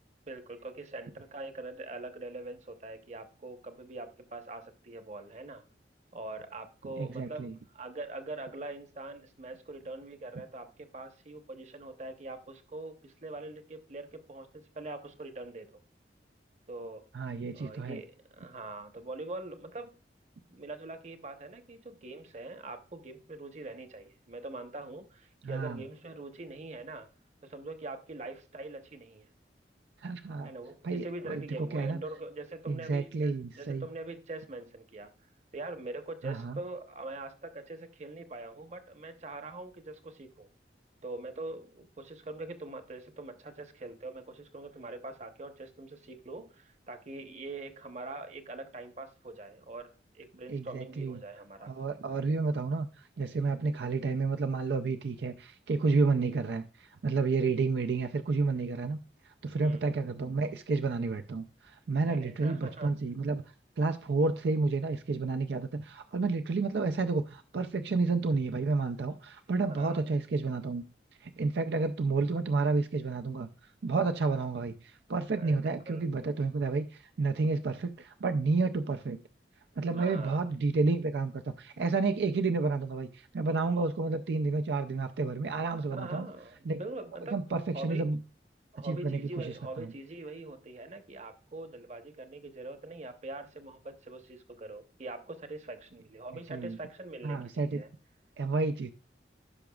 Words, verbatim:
बिल्कुल, क्योंकि सेंटर का एक अलग अलग रेलेवेंस होता है कि आपको कभी भी आपके पास आ सकती है बॉल, है ना? और आपको एग्जैक्टली मतलब exactly. अगर अगर अगला इंसान इस मैच को रिटर्न भी कर रहा है तो आपके पास ही वो पोजीशन होता है कि आप उसको पिछले वाले के प्लेयर के पहुंचने से पहले आप उसको रिटर्न दे दो। तो हाँ, ये अ, चीज़ तो है। ये हाँ, तो वॉलीबॉल मतलब मिला जुला के ये बात है ना कि जो गेम्स हैं आपको गेम्स में रुचि रहनी चाहिए। मैं तो मानता हूँ कि अगर हाँ गेम्स में रुचि नहीं है ना तो समझो कि आपकी लाइफ स्टाइल अच्छी नहीं है। हाँ है ना? वो भाई, किसी भी तरह की गेम देखो वो क्या है ना। इंडोर, जैसे तुमने अभी एग्जैक्टली चेस exactly, जैसे सही। तुमने अभी चेस मेंशन किया, तो यार मेरे को हाँ चेस हाँ। तो मैं आज तक अच्छे से खेल नहीं पाया हूँ, बट मैं चाह रहा हूँ कि चेस को सीखूं। तो मैं तो कोशिश करूंगा कि तुम जैसे तुम अच्छा चेस खेलते हो, मैं कोशिश करूंगा तुम्हारे पास आके और चेस तुमसे सीख लूं, ताकि ये एक हमारा एक अलग टाइम पास हो जाए और एक ब्रेनस्टॉर्मिंग भी एग्जैक्टली हो जाए हमारा। exactly. और और भी मैं बताऊँ ना, जैसे मैं अपने खाली टाइम में मतलब मान लो अभी ठीक है कि कुछ भी मन नहीं कर रहा है, मतलब ये रीडिंग वीडिंग या फिर कुछ भी मन नहीं कर रहा है ना, तो फिर मैं हम्म। पता है क्या करता हूँ, मैं स्केच बनाने बैठता हूँ। मैं ना लिटरली बचपन से ही मतलब क्लास फोर्थ से ही मुझे ना स्केच बनाने की आदत है। और मैं लिटरली मतलब ऐसा है देखो, परफेक्शनिज्म तो नहीं है भाई, मैं मानता हूँ, बट मैं बहुत हाँ। अच्छा स्केच बनाता हूँ। इनफैक्ट अगर तुम बोल तो मैं तुम्हारा भी स्केच बना दूंगा, बहुत अच्छा बनाऊंगा भाई। परफेक्ट नहीं अरे होता है बिल्कुल। क्योंकि बता तुम्हें पता है भाई, nothing is perfect but near to perfect. मतलब मैं हाँ बहुत डिटेलिंग पे काम करता हूँ। ऐसा नहीं कि एक ही दिन में बना दूंगा भाई, मैं बनाऊंगा उसको मतलब तीन दिन में, चार दिन में, हफ्ते भर में आराम से हाँ बनाता हूँ। हाँ, बिल्कुल लेकिन एकदम मतलब हॉबी परफेक्शनिज्म अचीव हॉबी करने चीज की ही वही कोशिश करता हॉबी हूँ। चीज ही वही होती है ना कि आपको जल्दबाजी करने की जरूरत नहीं, आप प्यार से मोहब्बत से उस चीज को करो कि आपको सेटिस्फेक्शन मिले। हॉबी एक्चुअली सेटिस्फेक्शन मिलने हाँ, की चीज है। सेट वही चीज।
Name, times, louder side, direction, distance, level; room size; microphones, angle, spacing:
voice 1, 0.3-5.6 6.1-15.8 16.7-17.0 17.5-19.9 20.5-27.1 27.4-29.3 30.4-35.1 35.5-40.5 41.0-49.9 50.1-51.7 59.6-60.0 62.0-62.9 69.7-70.0 75.4-76.1 79.9-80.4 83.7-83.9 85.9-87.4 87.7-88.0 88.7-97.9, right 2 dB, 40° right, 0.9 m, -43 dB
voice 2, 7.0-7.5 17.1-18.0 25.4-25.8 30.0-30.5 30.8-31.4 31.7-32.0 32.7-33.9 36.2-36.6 50.5-51.2 51.6-59.0 59.2-63.4 63.8-70.8 71.2-79.2 79.8-86.3 86.7-86.8 87.3-88.2 88.8-89.9 96.5-96.8 97.2-97.8 98.4-98.9, right 3 dB, 70° right, 0.4 m, -30 dB
15.0 x 6.0 x 2.3 m
head